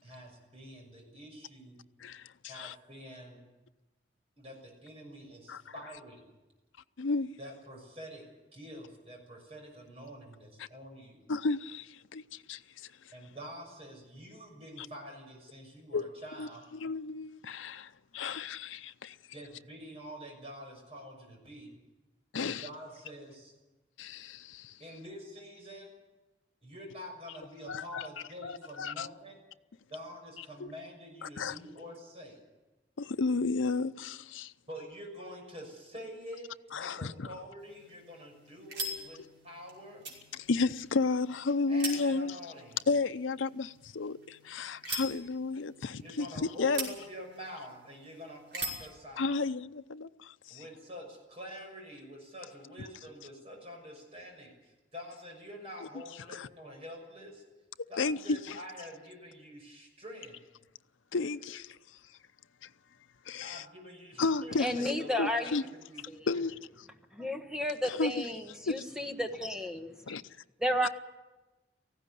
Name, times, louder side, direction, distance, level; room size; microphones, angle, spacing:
voice 1, 0.0-1.8 2.5-3.4 4.4-6.2 7.4-8.2 8.5-11.2 13.1-16.6 19.3-21.7 22.4-23.5 24.8-25.9 26.6-29.4 29.9-32.4 34.7-39.2 39.4-40.1 41.7-42.8 45.9-49.4 50.5-57.4 57.9-60.4 63.4-65.6 65.9-66.5, equal, 30° right, 6.2 m, -47 dB
voice 2, 2.0-2.7 5.5-5.6 7.0-7.3 10.6-10.7 11.3-12.9 14.8-14.9 15.9-16.1 16.4-19.2 22.3-22.7 24.0-24.8 27.7-28.1 28.4-29.1 30.6-30.7 31.2-31.6 33.0-34.5 36.7-37.3 40.3-42.4 42.9-46.9 49.2-50.6 56.3-56.5 58.0-58.6 61.1-61.8 62.6-62.7 63.3-63.7 64.2-64.9 65.2-65.6 66.3-66.9 67.8-68.1 68.7-68.8 70.1-70.2 70.8-70.9, left 4 dB, 90° left, 0.6 m, -33 dB
sound 1, 37.6-48.9, right 2 dB, 65° right, 5.6 m, -44 dB
voice 3, 64.6-65.6 66.1-66.3 67.1-69.9 70.6-70.9, equal, 5° right, 1.4 m, -32 dB
18.5 x 15.5 x 9.9 m
head